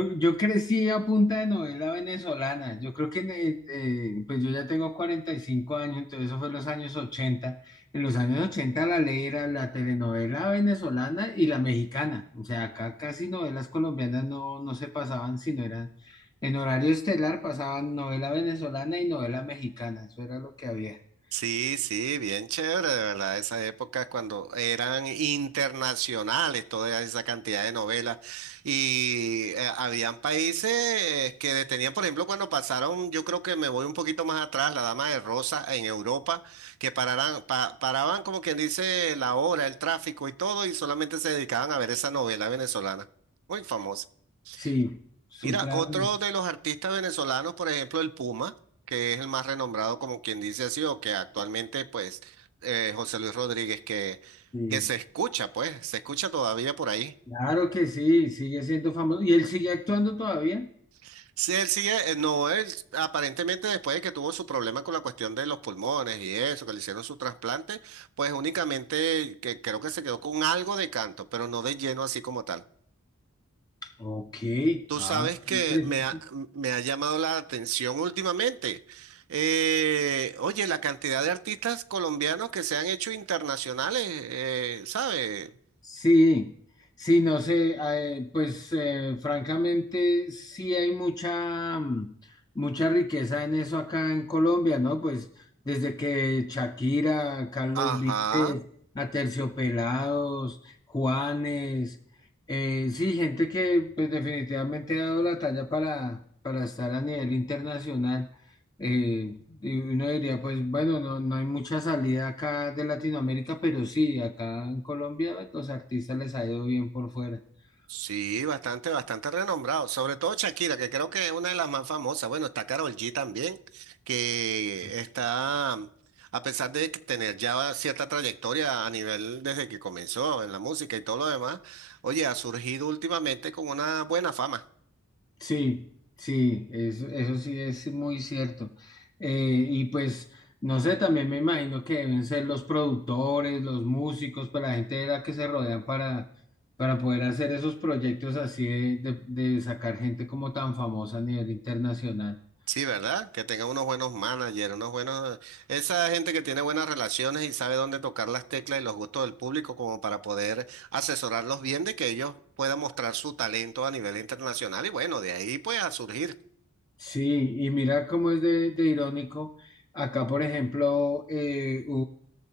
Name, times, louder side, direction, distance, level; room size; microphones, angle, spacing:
voice 1, 0.0-21.0 44.6-45.0 45.3-46.1 54.5-54.8 57.3-60.7 73.8-76.0 85.8-86.5 87.0-92.1 92.6-95.3 95.7-98.6 99.0-102.0 102.5-106.2 106.4-108.3 108.8-117.4 135.4-135.8 136.2-146.2 146.8-152.4 167.0-172.0, left 2 dB, 15° left, 0.5 m, -28 dB
voice 2, 21.3-43.0 43.5-44.0 44.5-44.7 45.4-48.5 48.9-52.3 52.6-54.4 54.7-57.1 61.0-72.6 74.9-85.5 97.7-98.6 117.9-125.9 126.2-134.6 152.7-166.3, right 7 dB, 70° right, 0.4 m, -29 dB
20.5 x 7.0 x 2.8 m
head